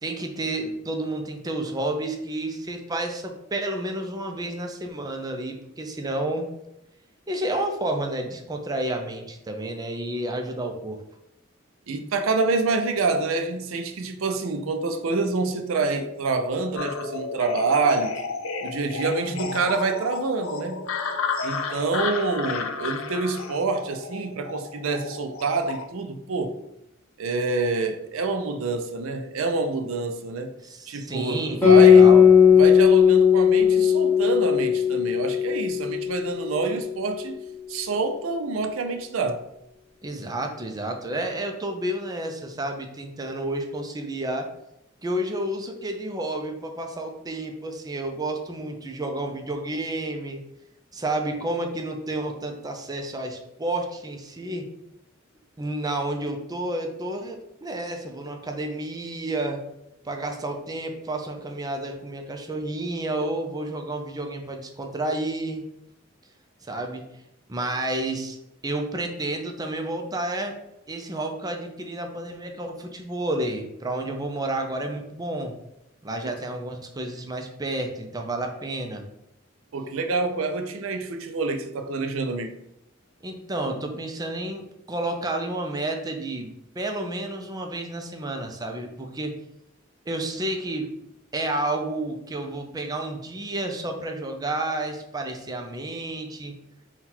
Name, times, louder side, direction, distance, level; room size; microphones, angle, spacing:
voice 1, 0.0-6.5 7.3-11.0 19.0-19.6 30.6-32.2 40.0-44.5 45.0-50.4 50.9-54.7 55.6-59.6 60.0-65.6 66.7-67.0 67.5-68.4 68.6-70.6 70.9-75.5 76.0-79.0 83.2-89.3 90.1-90.9 91.3-96.5, right 1 dB, 20° right, 0.5 m, -30 dB
voice 2, 11.9-18.2 18.6-20.8 21.4-26.6 27.2-30.5 30.9-32.1 32.6-37.4 37.7-39.4 76.2-76.4 79.7-82.6, right 3 dB, 85° right, 0.5 m, -27 dB
sound 1, 16.8-25.9, left 5 dB, 90° left, 0.5 m, -32 dB
Guitar, 31.6-36.6, left 7 dB, 10° left, 1.2 m, -16 dB
3.8 x 2.3 x 4.3 m
head